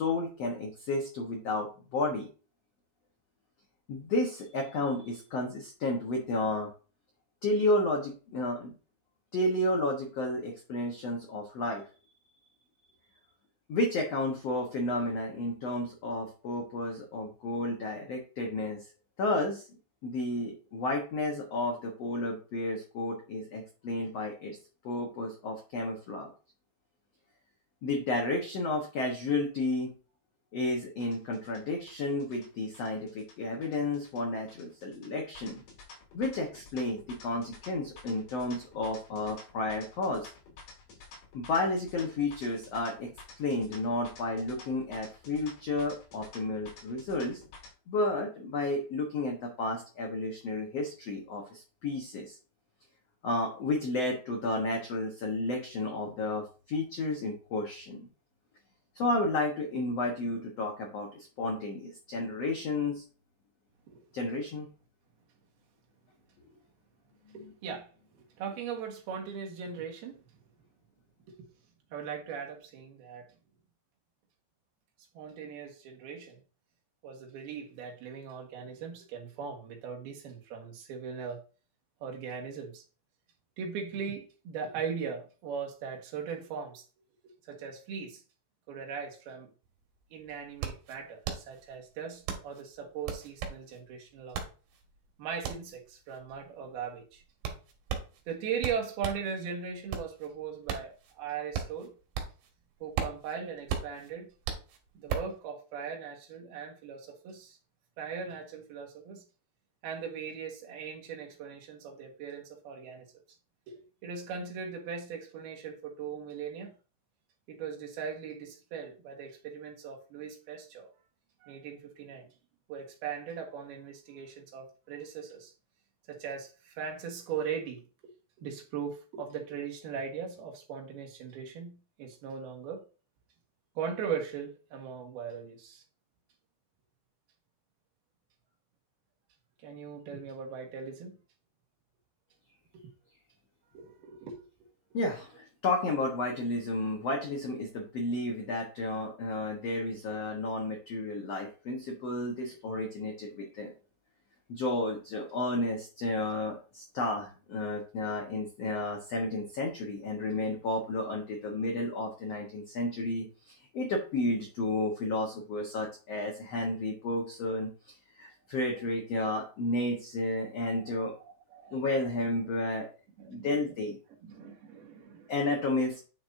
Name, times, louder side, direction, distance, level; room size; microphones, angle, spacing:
voice 1, 0.0-2.3 3.9-6.7 7.4-8.7 9.3-11.9 13.7-18.8 19.2-19.6 20.0-24.6 24.8-26.3 27.8-29.9 30.5-35.6 36.1-40.3 41.3-43.1 43.4-47.4 47.9-52.4 53.2-58.1 58.9-63.0 64.1-64.7 67.4-67.5 144.9-153.7 154.5-167.7 168.2-171.1 171.7-172.9 173.3-174.0 175.3-176.0, left 2 dB, 85° left, 1.4 m, -32 dB
sound 1, 31.0-47.7, left 3 dB, 70° left, 4.7 m, -51 dB
voice 2, 67.3-70.2 71.4-71.5 71.9-73.3 75.1-76.4 77.0-81.4 82.0-82.8 83.6-86.8 87.4-88.2 88.7-89.5 90.1-94.5 95.2-97.2 98.3-101.9 102.8-104.3 104.9-107.6 108.0-109.2 109.8-113.1 113.7-116.7 117.5-120.9 121.4-122.3 122.7-125.5 126.1-128.1 128.4-132.8 133.8-135.8 139.6-141.2 143.7-144.4 170.8-171.9 172.8-172.9 173.2-173.6 174.2-175.3, right 6 dB, 70° right, 3.2 m, -39 dB
sound 2, 89.7-89.8 90.0-99.3 99.7-102.5 102.8-105.4, right 7 dB, 90° right, 3.5 m, -37 dB
9.5 x 6.0 x 2.6 m
omnidirectional pair, 4.8 m